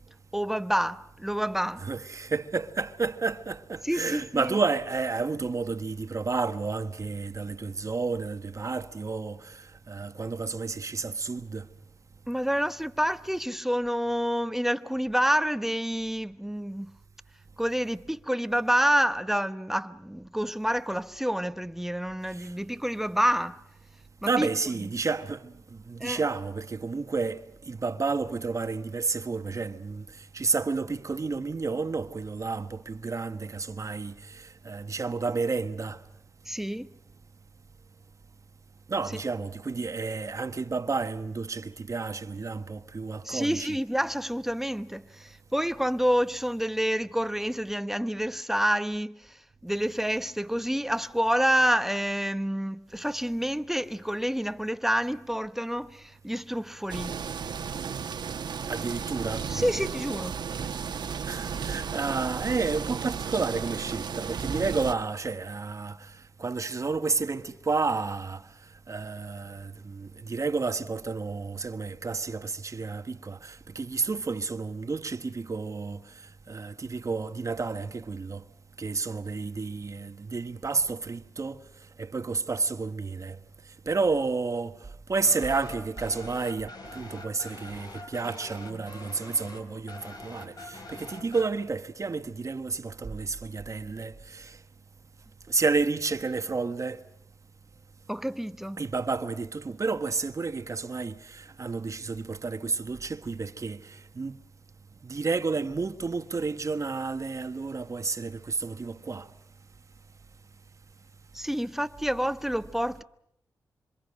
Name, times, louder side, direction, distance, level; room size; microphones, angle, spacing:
voice 1, 0.3-1.9 3.8-4.6 12.3-16.9 17.6-23.6 24.2-24.5 26.0-26.2 36.5-36.9 43.2-57.1 59.5-60.4 98.1-98.8 111.3-113.0, equal, 5° right, 0.9 m, -28 dB
voice 2, 1.8-11.7 22.3-22.5 24.2-36.0 38.9-43.8 58.7-59.5 61.2-68.4 68.9-76.0 76.5-78.4 78.8-81.6 82.0-83.4 83.9-84.8 85.1-94.6 95.5-97.0 98.8-104.4 105.0-109.3, right 4 dB, 45° right, 1.4 m, -31 dB
sound 1, 56.9-64.9, right 6 dB, 75° right, 1.4 m, -34 dB
sound 2, 85.2-91.5, left 2 dB, 60° left, 4.7 m, -44 dB
27.0 x 26.5 x 6.6 m
cardioid pair, 80°, 7 cm